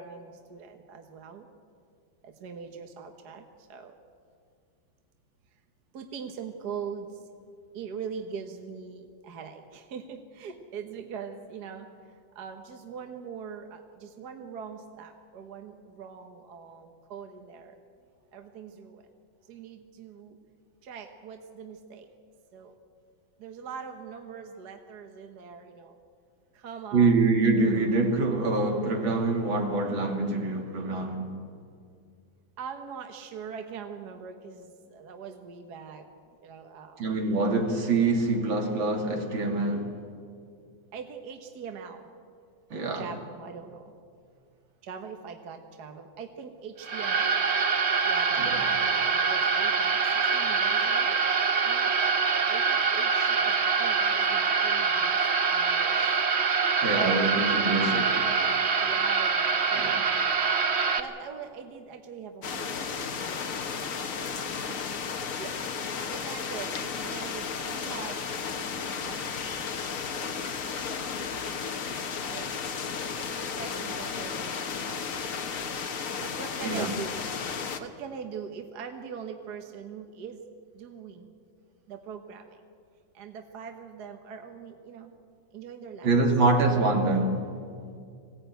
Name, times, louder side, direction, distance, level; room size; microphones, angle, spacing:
voice 1, 0.0-1.5 2.2-3.9 5.9-7.1 7.7-11.9 12.3-17.8 18.3-19.0 19.5-20.4 20.8-22.1 22.5-22.7 23.4-26.0 26.5-27.1 32.6-36.1 36.4-37.0 40.9-42.1 42.9-43.9 44.8-47.3 48.0-51.2 51.6-51.9 52.5-55.2 55.5-56.0 58.8-60.0 61.0-63.0 63.3-64.9 65.3-68.3 69.0-69.6 70.1-70.4 70.8-71.1 72.3-72.5 73.2-75.0 76.2-77.2 77.8-80.4 80.7-81.3 81.9-82.6 83.1-85.1 85.5-86.1, right 6 dB, 60° right, 1.6 m, -42 dB
voice 2, 26.9-31.3 37.0-39.9 42.7-43.1 48.4-48.7 56.8-58.3 59.8-60.0 76.6-76.9 86.0-87.4, right 3 dB, 85° right, 2.9 m, -25 dB
sound 1, 46.8-61.0, right 5 dB, 40° right, 1.1 m, -25 dB
sound 2, 62.4-77.8, left 6 dB, 50° left, 1.3 m, -34 dB
21.0 x 16.0 x 9.1 m
omnidirectional pair, 2.1 m